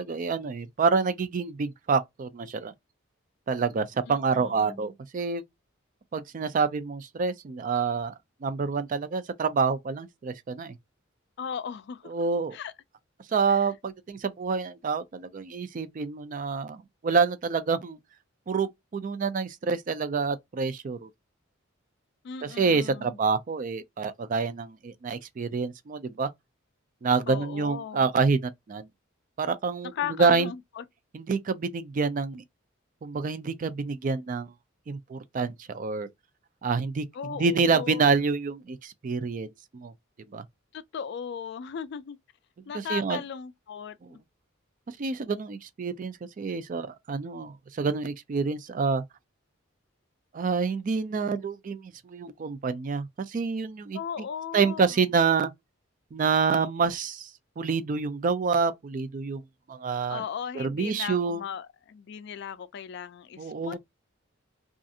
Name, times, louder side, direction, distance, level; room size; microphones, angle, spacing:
voice 1, 0.0-2.7 3.5-5.4 6.1-8.1 8.4-10.8 12.1-12.6 13.3-18.0 18.5-21.1 22.4-26.3 27.0-28.9 29.4-29.9 30.2-30.5 31.1-32.4 33.0-34.5 34.9-36.1 36.6-39.5 39.7-39.9 40.3-40.4 42.7-43.2 45.0-49.0 50.3-54.0 54.5-55.5 56.1-57.3 57.6-59.4 59.7-60.2 60.6-61.4 63.4-63.8, right 5 dB, 40° right, 0.3 m, -27 dB
voice 2, 4.1-4.8 11.4-12.1 12.5-12.7 13.5-13.6 22.2-23.2 27.3-28.1 29.9-30.8 37.1-38.1 40.7-42.2 42.7-44.2 53.9-54.9 60.1-63.8, left 7 dB, 55° left, 0.3 m, -37 dB
2.4 x 2.4 x 2.6 m
head